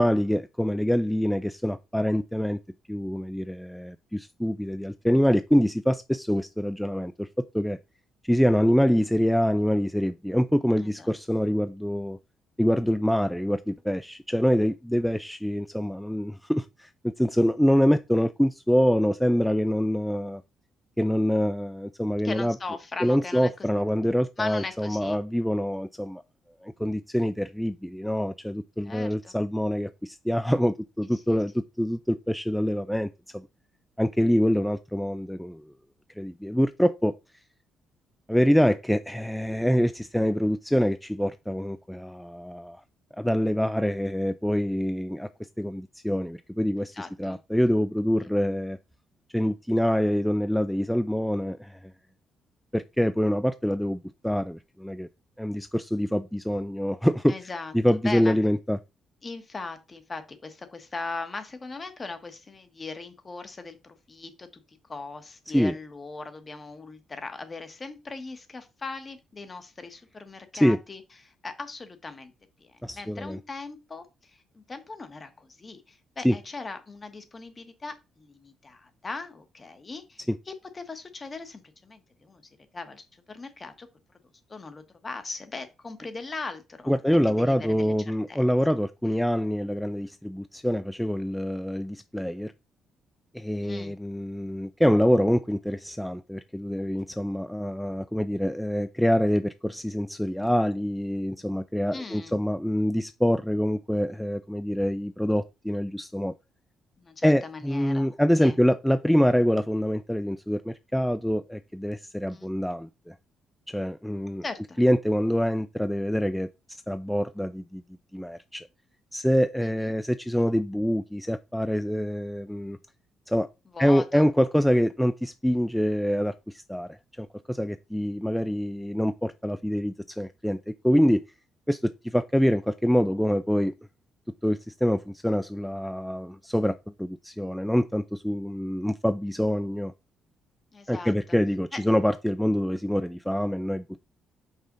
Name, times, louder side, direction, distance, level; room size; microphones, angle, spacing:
voice 1, 0.0-2.6 2.9-7.3 7.5-7.8 8.2-12.2 12.6-20.4 21.0-22.6 23.0-26.2 26.6-33.5 34.0-35.7 36.2-37.1 38.3-42.8 43.2-45.3 45.6-48.8 49.3-51.8 52.7-55.1 55.4-57.3 57.7-58.8 65.5-65.7 70.6-70.8 72.8-73.4 76.2-76.4 80.3-80.4 86.9-92.5 93.3-106.3 107.2-113.1 113.7-114.4 114.8-116.5 116.9-117.8 118.1-118.7 119.1-122.8 123.3-123.5 123.8-126.9 127.2-131.2 131.7-133.7 134.4-139.9 140.9-144.0, equal, ahead, 0.4 m, -25 dB
voice 2, 22.2-23.5 24.4-25.2 28.8-29.3 31.1-31.4 46.8-47.4 48.2-48.3 57.3-57.7 58.0-58.3 59.2-64.6 64.9-72.3 72.6-80.2 80.5-82.4 82.7-83.9 84.5-87.9 88.3-88.4 89.1-89.2 93.6-93.9 101.9-102.3 107.0-108.1 108.4-108.6 112.3-112.5 114.4-114.8 119.8-119.9 123.7-124.2 140.7-141.1, left 3 dB, 30° left, 1.3 m, -39 dB
5.6 x 5.0 x 3.9 m
cardioid pair, 90°, 0 cm